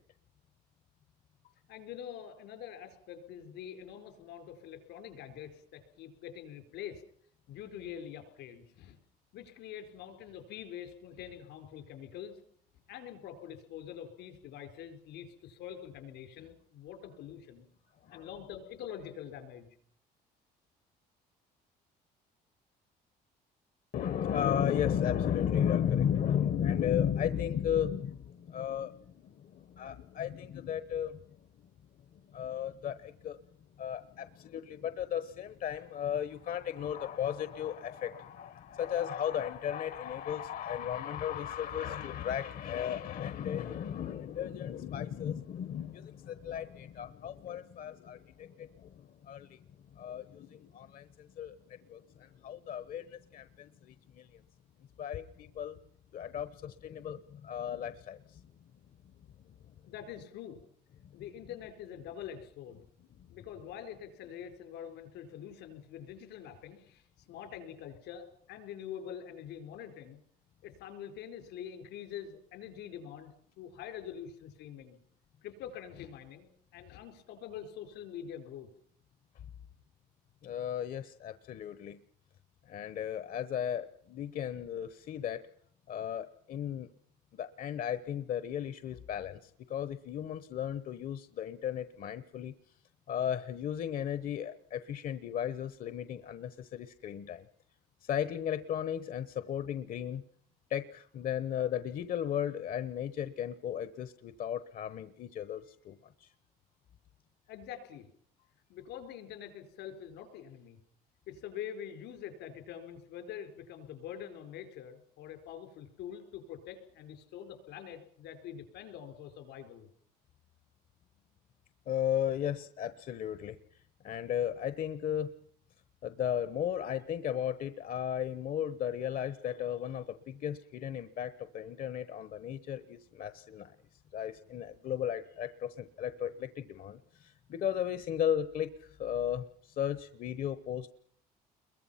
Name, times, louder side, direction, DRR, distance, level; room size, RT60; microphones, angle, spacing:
voice 1, 1.7-7.0 7.5-9.0 9.3-12.4 12.9-17.6 18.1-19.7 59.8-60.6 61.1-62.8 63.3-70.2 70.6-75.0 75.4-78.7 107.5-108.1 108.7-110.8 111.3-119.9, left 9 dB, 85° left, 7 dB, 4.8 m, -45 dB
voice 2, 23.9-31.4 32.3-33.4 33.8-49.6 49.9-54.4 55.0-55.7 56.1-58.4 80.4-82.0 82.7-85.4 85.9-86.9 87.3-92.5 93.1-97.5 98.0-100.2 100.7-106.3 121.9-123.6 124.0-125.3 126.0-133.7 134.1-140.9, left 9 dB, 55° left, 12 dB, 1.1 m, -35 dB
29.5 x 22.5 x 5.8 m, 0.63 s
cardioid pair, 110°, 17 cm